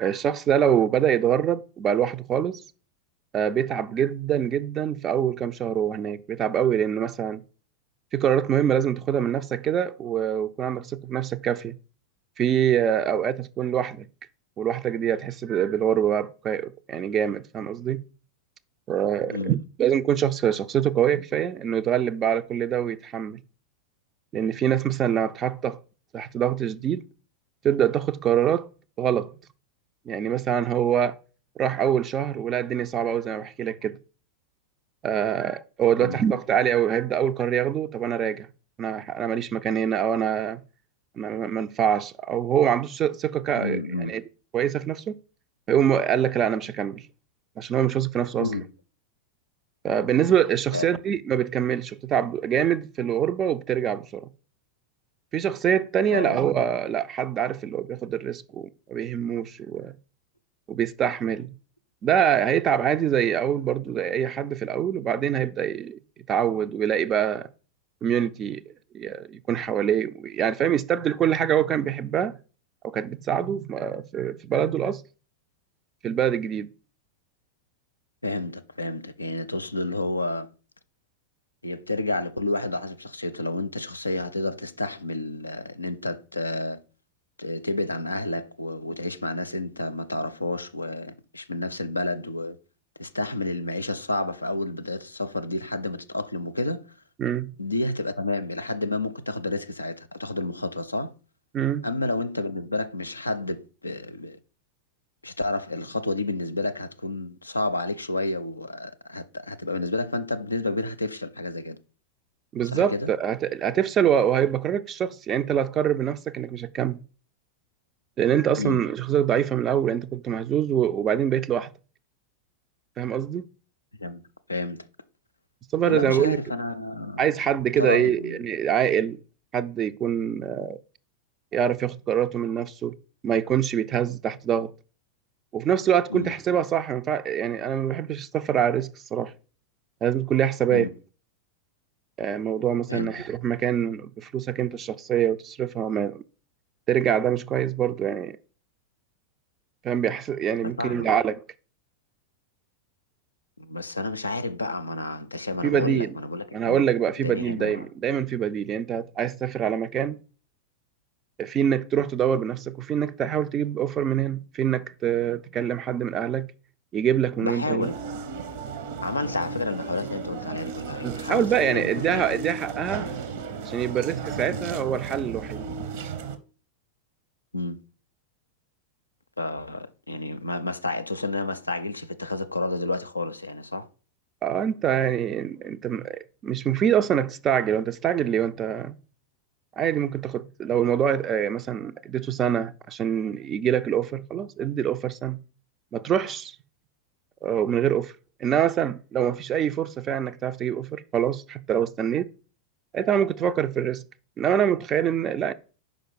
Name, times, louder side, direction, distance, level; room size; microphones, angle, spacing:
voice 1, 0.0-2.6 3.3-7.4 8.1-11.8 12.4-14.0 14.6-18.0 18.9-23.4 24.3-25.8 26.1-27.1 27.6-28.7 29.0-29.3 30.1-31.2 31.6-34.0 35.0-38.5 38.8-40.6 41.2-43.8 44.1-44.2 44.5-45.1 45.7-47.0 47.6-48.5 49.8-54.2 55.3-59.9 60.7-61.5 62.0-66.0 66.3-67.5 68.0-68.6 68.9-72.4 72.9-75.0 76.0-76.7 97.2-97.5 101.5-101.9 112.5-117.0 118.2-121.7 123.0-123.5 125.7-126.4 127.2-129.2 129.5-130.8 131.5-132.9 133.2-134.7 135.5-139.3 140.0-140.9 142.2-146.2 146.9-148.4 149.8-151.4 155.6-156.1 156.5-160.2 161.4-166.5 166.9-167.9 171.0-173.1 173.7-175.7 184.4-189.0 189.8-195.4 195.9-196.6 197.4-198.1 198.4-202.3 202.9-204.0 204.4-205.5, right 9 dB, 30° right, 0.4 m, -25 dB
voice 2, 43.5-44.1 48.4-48.7 50.7-50.8 56.1-56.5 78.2-80.5 81.6-86.8 87.4-92.6 93.0-97.0 97.6-101.1 101.8-104.4 105.2-111.8 112.6-113.1 118.6-118.8 124.0-124.2 124.5-124.9 125.8-127.3 127.8-128.4 136.1-136.3 140.7-140.9 142.9-143.1 150.6-151.1 153.6-156.9 157.2-157.9 167.4-168.0 169.0-172.5 177.5-177.8 179.4-183.9, left 2 dB, 80° left, 0.4 m, -30 dB
sound 1, 167.8-176.4, right 5 dB, 55° right, 0.8 m, -34 dB
5.1 x 5.1 x 5.9 m
figure-of-eight pair, 90°, 0 cm